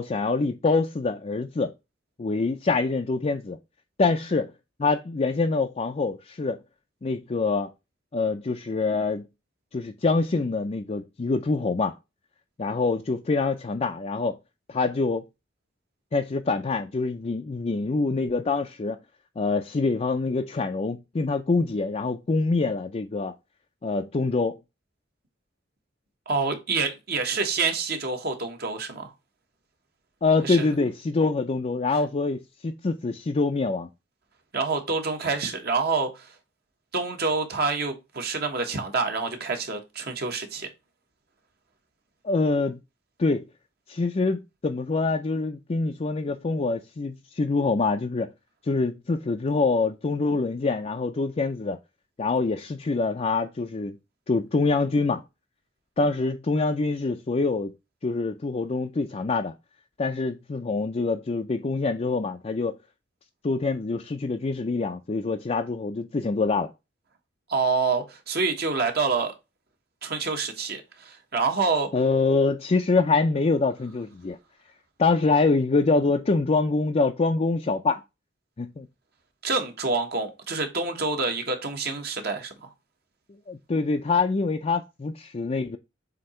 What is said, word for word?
想要立褒姒的儿子为下一任周天子，但是他原先那个皇后是那个呃就是就是姜姓的那个一个诸侯嘛，然后就非常强大，然后他就开始反叛，就是引引入那个当时呃西北方的那个犬戎跟他勾结，然后攻灭了这个呃东周。哦，也也是先西周后东周是吗？呃，对对对，西周和东周，然后所以西自此西周灭亡，然后东周开始，然后东周他又不是那么的强大，然后就开启了春秋时期。呃，对，其实怎么说呢，就是跟你说那个烽火戏戏诸侯嘛，就是就是自此之后东周沦陷，然后周天子，然后也失去了他就是就是中央军嘛。当时中央军是所有就是诸侯中最强大的，但是自从这个就是被攻陷之后嘛，他就周天子就失去了军事力量，所以说其他诸侯就自行做大了。哦，所以就来到了春秋时期，然后呃，其实还没有到春秋时期，当时还有一个叫做郑庄公，叫庄公小霸。郑庄公就是东周的一个中兴时代是吗？对对，他因为他扶持那个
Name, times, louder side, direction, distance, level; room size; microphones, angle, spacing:
voice 1, 0.0-1.7 2.2-3.6 4.0-4.5 4.8-6.6 7.0-7.7 8.1-9.3 9.7-11.9 12.6-14.4 14.7-15.3 16.1-19.0 19.4-23.3 23.8-24.6 30.2-33.9 42.2-42.8 43.2-43.4 43.9-48.3 48.6-51.8 52.2-54.0 54.3-55.2 56.0-57.7 58.0-59.5 60.0-62.8 63.4-66.7 71.9-74.4 75.0-78.0 78.6-78.9 83.3-85.8, left 3 dB, 35° left, 0.4 m, -25 dB
voice 2, 26.3-29.1 30.4-30.7 34.5-36.3 36.9-40.7 67.5-69.3 70.0-71.9 79.4-82.7, right 4 dB, 55° right, 1.3 m, -27 dB
7.7 x 2.9 x 4.3 m
head